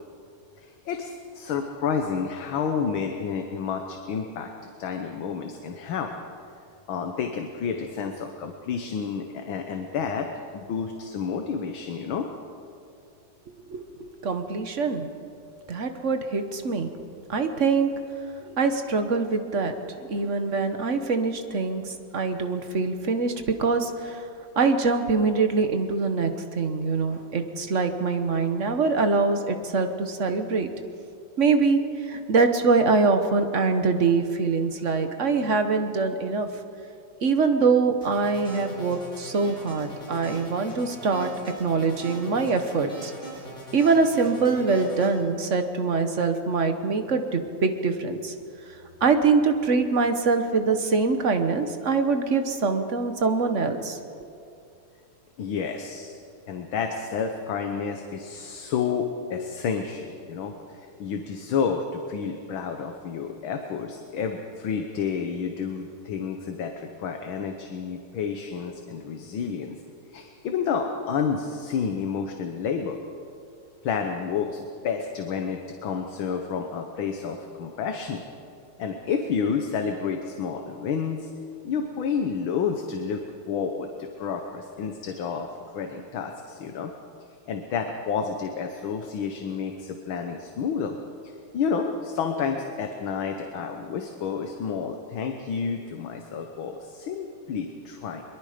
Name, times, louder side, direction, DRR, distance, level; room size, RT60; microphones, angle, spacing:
voice 1, 0.6-6.2 6.9-10.3 10.5-12.3 55.4-56.2 56.5-69.8 70.1-73.0 73.8-78.2 78.8-81.3 81.6-85.5 85.7-86.9 87.5-91.0 91.2-98.2, left 6 dB, 65° left, 5 dB, 1.9 m, -30 dB
voice 2, 13.7-15.1 15.7-16.9 17.3-17.9 18.4-24.2 24.6-30.7 31.4-36.5 37.2-41.3 41.6-43.1 43.7-48.3 49.0-54.4, right 4 dB, 40° right, 7 dB, 1.2 m, -24 dB
sound 1, 38.0-45.1, right 1 dB, 30° left, 5.8 m, -41 dB
22.5 x 22.5 x 5.1 m, 2.6 s
omnidirectional pair, 2.4 m